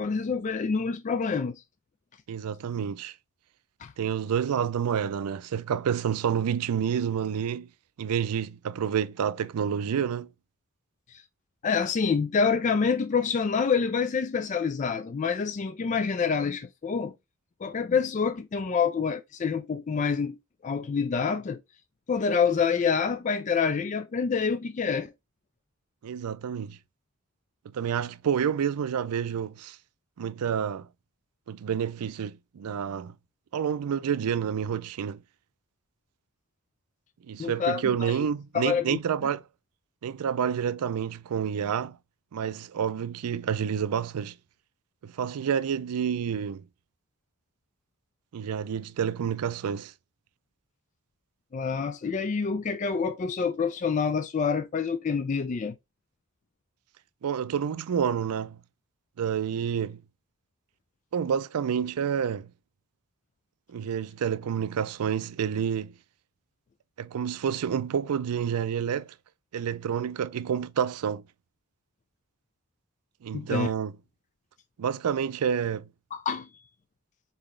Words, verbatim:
pode resolver inúmeros problemas. Exatamente. Tem os dois lados da moeda, né? Você ficar pensando só no vitimismo ali, em vez de aproveitar a tecnologia, né? É, assim, teoricamente o profissional ele vai ser especializado, mas assim, o que mais generalista for, qualquer pessoa que tenha um auto, que seja um pouco mais autodidata, poderá usar a I A para interagir e aprender o que que é. Exatamente. Eu também acho que, pô, eu mesmo já vejo muita, muito benefício na, ao longo do meu dia a dia, né, na minha rotina. Isso No é porque caso, eu mas nem, nem, trabalha nem com... trabalho, nem trabalho diretamente com I A, mas óbvio que agiliza bastante. Eu faço engenharia de, engenharia de telecomunicações. Nossa, e aí, o que é que a pessoa profissional da sua área faz o que no dia a dia? Bom, eu tô no último ano, né? Daí, bom, basicamente é engenharia de telecomunicações, ele é como se fosse um pouco de engenharia elétrica, eletrônica e computação. Entende? Então, basicamente é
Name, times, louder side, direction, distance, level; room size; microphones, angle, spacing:
voice 1, 0.0-1.6 3.8-3.9 11.1-11.2 11.6-17.1 17.6-20.4 20.6-21.6 22.1-25.1 37.4-38.2 38.5-39.0 51.5-55.8 73.3-73.7 76.1-76.5, left 5 dB, 35° left, 0.3 m, -27 dB
voice 2, 2.3-3.1 4.0-7.7 8.0-10.3 26.0-26.8 27.7-29.8 30.2-30.9 31.5-33.1 33.5-35.2 37.3-39.4 40.0-42.0 42.3-44.3 45.0-46.6 48.3-49.9 57.2-58.6 59.2-60.0 61.1-62.5 63.7-65.9 67.0-69.1 69.5-71.2 73.2-73.9 74.8-75.9, right 7 dB, 85° right, 0.4 m, -29 dB
4.1 x 4.0 x 3.1 m
head